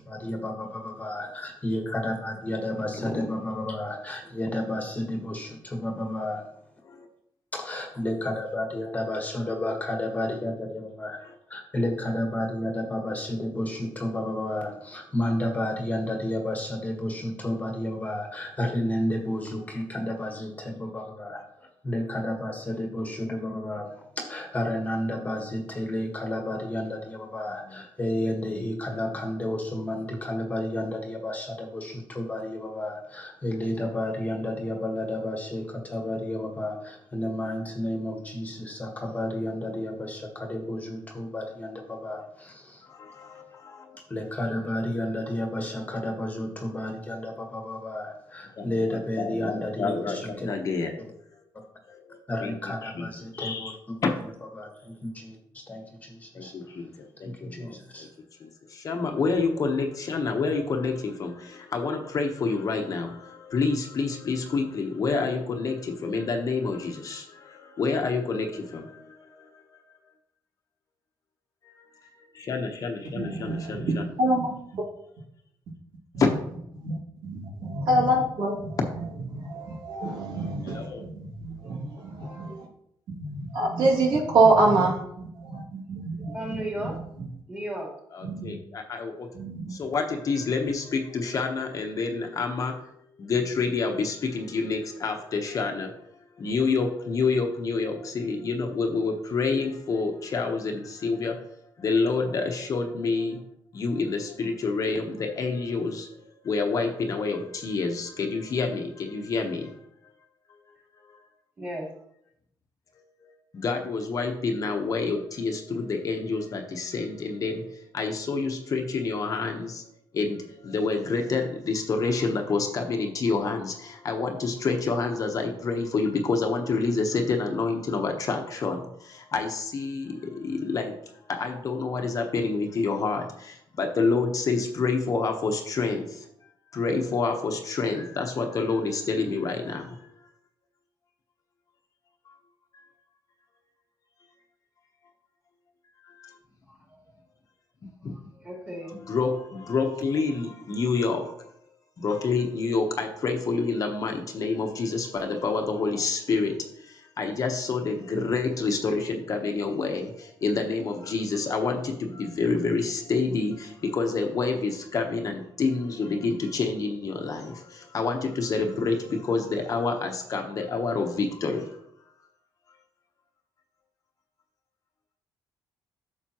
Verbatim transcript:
Maria Baba Baba, Yakada Yada Basada Baba, Yada Basadi Boshutu Baba, Lekadabadi Yada Bashoda Bakadabadi Yada Yama, Lekadabadi Yada Baba Shede Boshutu Baba, Mandabadi Yanda Diabashade Boshutu Badiaba, Rilende Bozuki Kadabazite Baba, Lekadabasade Boshutu Baba. Arenanda bazitele kalabari yanda diaba eyende hi kala kande osumandi kalabari yanda diaba shada boshuto bari baba eleda bari yanda diaba lada bashe katabari baba. In the mighty name of Jesus, akabari yanda diaba shakade boshuto bari yanda baba le kalabari yanda diaba shakada boshuto bari yanda baba baba leda bari yanda diaba shakade. Thank you, Jesus. Thank you, Jesus. Thank you, Jesus. Thank you, Jesus. Thank you, Jesus. Shama, where are you connect? Shana, where are you connecting from? I want to pray for you right now. Please, please, please, quickly. Where are you connecting from? In the name of Jesus. Where are you connecting from? Shana, Shana, Shana, Shana, Shana, Shana. Hello, man. Hello. Uh, please, did you call Amma? From New York. New York. Okay. I, I, okay. So what it is, let me speak to Shana and then Amma, get ready. I'll be speaking to you next after Shana. New York, New York, New York City. You know, we, we were praying for Charles and Sylvia. The Lord uh, showed me you in the spiritual realm. The angels were wiping away your tears. Can you hear me? Can you hear me? Yes. God was wiping away your tears through the angels that He sent. And then I saw you stretching your hands, and there were greater restoration that was coming into your hands. I want to stretch your hands as I pray for you because I want to release a certain anointing of attraction. I see, like, I don't know what is happening with your heart, but the Lord says, pray for her for strength. Pray for her for strength. That's what the Lord is telling me right now. Okay. Bro- Brooklyn, New York. Brooklyn, New York. I pray for you in the mighty name of Jesus by the power of the Holy Spirit. I just saw the great restoration coming your way in the name of Jesus. I want you to be very, very steady because a wave is coming and things will begin to change in your life. I want you to celebrate because the hour has come, the hour of victory.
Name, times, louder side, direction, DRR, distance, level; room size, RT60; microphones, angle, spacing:
voice 1, 0.1-6.4 7.5-11.2 11.5-42.8 44.0-50.5 51.0-51.1 52.3-54.1 54.5-56.5 57.2-58.1, left 1 dB, 20° left, 2 dB, 1.4 m, -31 dB
voice 2, 42.8-44.0 48.6-50.9 51.4-51.5 51.9-52.5 52.8-53.1 53.3-53.8 54.0-54.1 56.3-56.9 57.2-58.1 58.4-69.8 71.6-71.8 72.1-74.0 76.2-76.3 80.6-81.1 88.1-89.3 89.7-96.1 96.4-101.4 101.8-103.4 103.7-109.8 111.1-111.3 113.2-136.3 136.7-140.1 142.3-142.4 142.7-142.9 146.0-146.4 148.0-148.2 148.9-151.5 152.0-172.1, left 4 dB, 45° left, 3 dB, 1.0 m, -28 dB
voice 3, 73.1-74.8 76.7-77.0 77.2-78.8 79.3-82.7 83.1-86.4 86.8-86.9 88.2-88.5 89.3-89.8, right 2 dB, 70° right, -2 dB, 2.3 m, -26 dB
voice 4, 86.3-87.0 87.5-87.9 111.6-112.0 146.7-147.1 148.4-149.0, equal, 20° right, -4 dB, 3.4 m, -35 dB
9.4 x 6.5 x 3.0 m, 0.75 s
cardioid pair, 120°, 8 cm